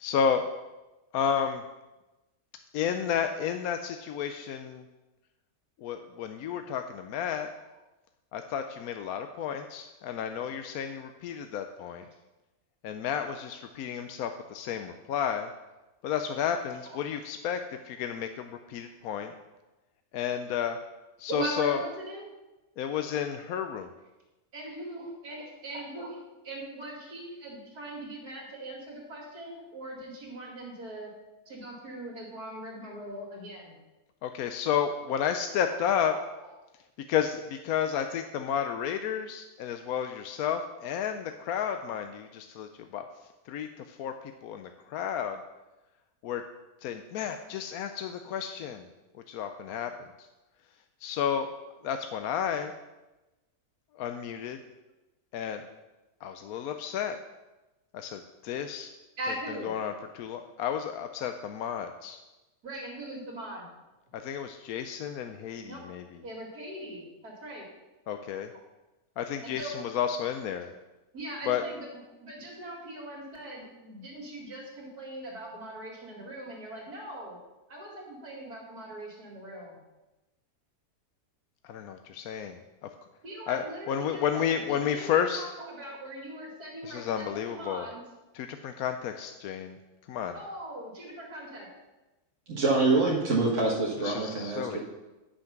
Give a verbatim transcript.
So um, in that in that situation, what when you were talking to Matt, I thought you made a lot of points, and I know you're saying you repeated that point, and Matt was just repeating himself with the same reply. But that's what happens. What do you expect if you're going to make a repeated point? And uh, so well, so it, it was in her room. And who and and who and was she trying to get Matt to answer the question, or did she want him to to go through his long rigmarole again? Okay, so when I stepped up, because because I think the moderators, and as well as yourself and the crowd, mind you, just to let you about three to four people in the crowd were saying, Matt, just answer the question, which often happens. So that's when I unmuted, and I was a little upset. I said, this has been going on for too long. I was upset at the mods. Right, and who is the mod? I think it was Jason and Haiti, nope. maybe. It was Haiti, that's right. Okay. I think and Jason so, was also in there. Yeah, but, I think, but just now P O M said, didn't you just complain about the moderation in the room? And you're like, no, I wasn't complaining about the moderation in the room. I don't know what you're saying. Of, I, when we when we when we first, this is unbelievable. Two different contexts, Jane. Come on. Oh, two different contexts. John, are you willing to move past this drama to ask you?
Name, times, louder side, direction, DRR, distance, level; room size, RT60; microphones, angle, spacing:
voice 1, 0.0-0.5 1.1-1.6 2.7-4.8 5.8-7.5 8.3-12.1 12.8-15.5 16.0-17.6 17.8-19.3 20.1-20.7 21.2-21.8 22.8-23.9 34.2-36.1 37.1-43.0 43.5-45.4 46.2-46.4 46.8-48.8 49.3-49.9 50.2-50.3 51.0-51.5 51.8-52.7 53.9-54.6 55.3-55.6 56.2-57.2 57.9-58.9 59.6-62.2 64.1-66.2 68.1-68.5 69.2-70.7 71.5-71.6 81.6-82.6 83.5-85.5 86.8-87.9 88.3-89.8 90.1-90.4 94.0-94.8, left 8 dB, 75° left, 7 dB, 1.0 m, -31 dB
voice 2, 21.3-22.3 24.5-26.1 26.4-31.1 31.5-33.8 36.0-36.1 59.2-59.7 62.6-63.7 65.6-65.8 66.2-67.7 69.4-69.8 71.1-71.9 72.2-77.4 77.7-79.8 83.2-88.0 90.3-91.7, right 1 dB, 85° right, -2 dB, 3.0 m, -40 dB
voice 3, 92.5-94.8, right 3 dB, 50° right, -4 dB, 1.9 m, -25 dB
9.9 x 6.5 x 5.9 m, 1.1 s
omnidirectional pair, 1.6 m